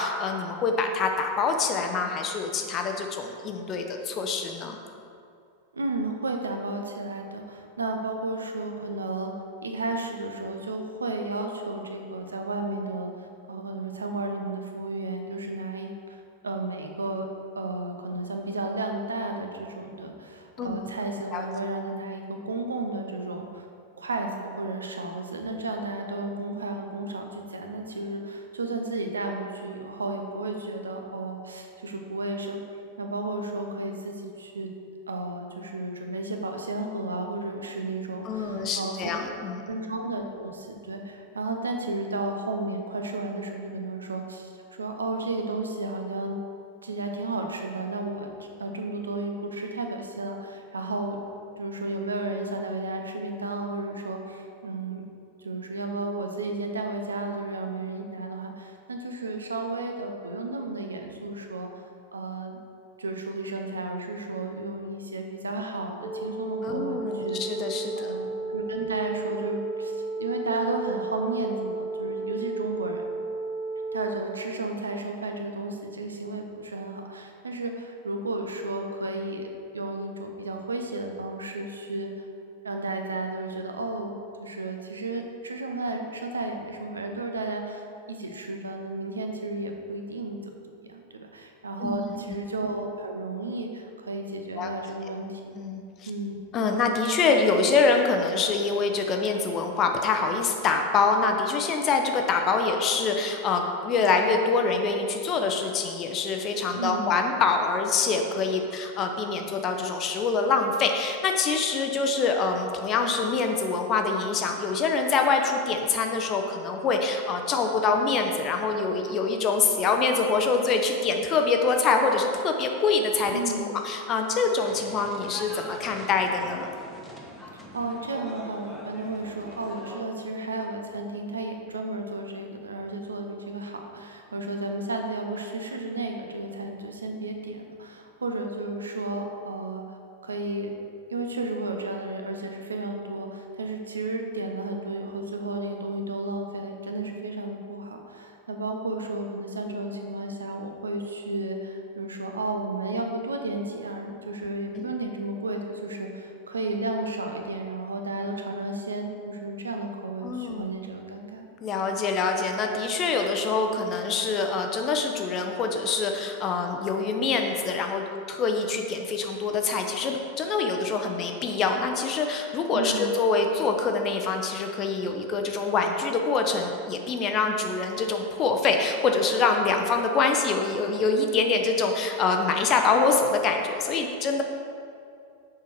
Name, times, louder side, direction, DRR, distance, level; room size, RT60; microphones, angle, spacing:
voice 1, 0.0-4.8 20.6-20.9 21.3-21.5 38.2-39.6 66.6-68.1 91.8-92.2 94.5-94.7 95.6-95.8 96.5-123.4 123.7-126.7 154.8-154.9 160.2-160.7 161.6-184.4, left 4 dB, 30° left, 4 dB, 0.6 m, -25 dB
voice 2, 5.7-9.3 9.6-17.2 17.6-23.7 24.0-32.6 33.0-34.7 35.1-39.0 39.7-46.4 46.8-51.2 51.6-55.0 55.4-61.7 62.1-62.6 63.0-67.4 67.9-73.0 73.9-79.5 79.7-82.3 82.6-90.4 90.9-95.4 96.1-96.4 106.8-107.1 123.3-123.8 127.5-140.0 140.2-140.7 141.1-161.5 172.7-173.1, right 2 dB, 75° right, 4 dB, 0.7 m, -33 dB
sound 1, 66.0-74.2, right 3 dB, 50° right, 1.6 m, -33 dB
sound 2, 124.6-130.0, equal, 5° left, 1.2 m, -43 dB
6.8 x 4.8 x 4.6 m, 2.5 s
figure-of-eight pair, 90°, 0 cm